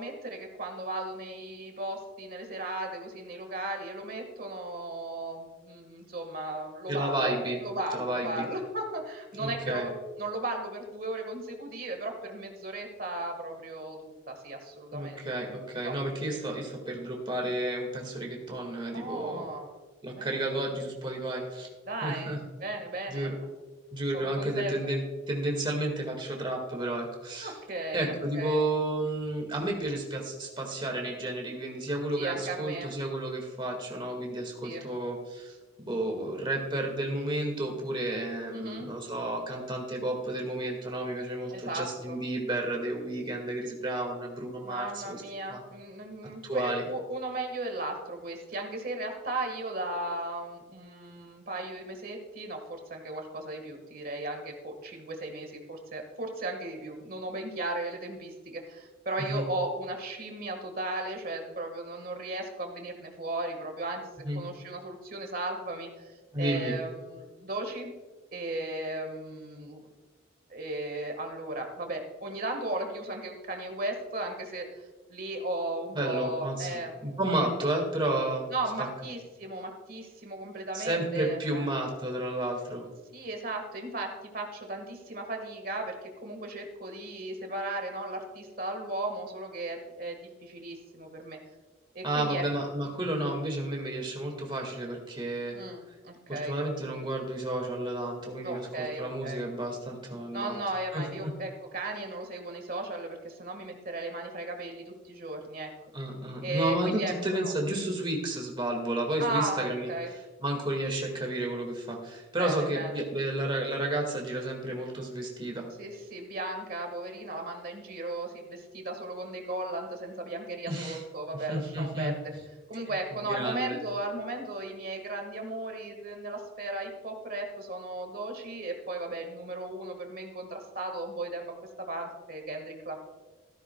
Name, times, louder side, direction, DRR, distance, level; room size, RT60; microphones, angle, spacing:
voice 1, 0.0-7.3 7.6-9.9 10.2-15.2 15.8-15.9 18.9-19.7 20.1-20.5 21.9-23.3 24.1-24.8 27.4-28.6 32.2-33.0 34.6-34.8 38.5-38.9 41.5-42.3 44.6-66.1 66.4-67.9 68.3-69.8 70.5-74.6 75.1-76.9 77.4-77.5 78.5-81.7 83.1-91.4 91.9-92.4 95.5-96.6 98.4-99.5 100.3-105.7 106.4-107.5 109.2-110.1 112.4-112.9 115.8-122.3 122.7-131.5 131.8-133.0, right 2 dB, 45° right, 4 dB, 1.5 m, -36 dB
voice 2, 6.9-7.6 7.9-8.5 9.4-9.9 14.9-19.5 20.0-21.7 22.0-22.4 23.1-23.3 23.9-27.6 27.9-45.2 45.5-45.6 46.4-46.8 59.3-59.5 64.2-64.4 66.3-66.8 75.9-78.5 78.8-78.9 80.7-82.8 92.0-95.6 96.3-100.6 100.9-101.3 105.9-109.9 110.4-115.7 120.7-121.0 121.5-122.1 123.1-123.8, right 1 dB, 25° right, 1 dB, 1.7 m, -32 dB
13.5 x 12.5 x 2.2 m, 1.3 s
head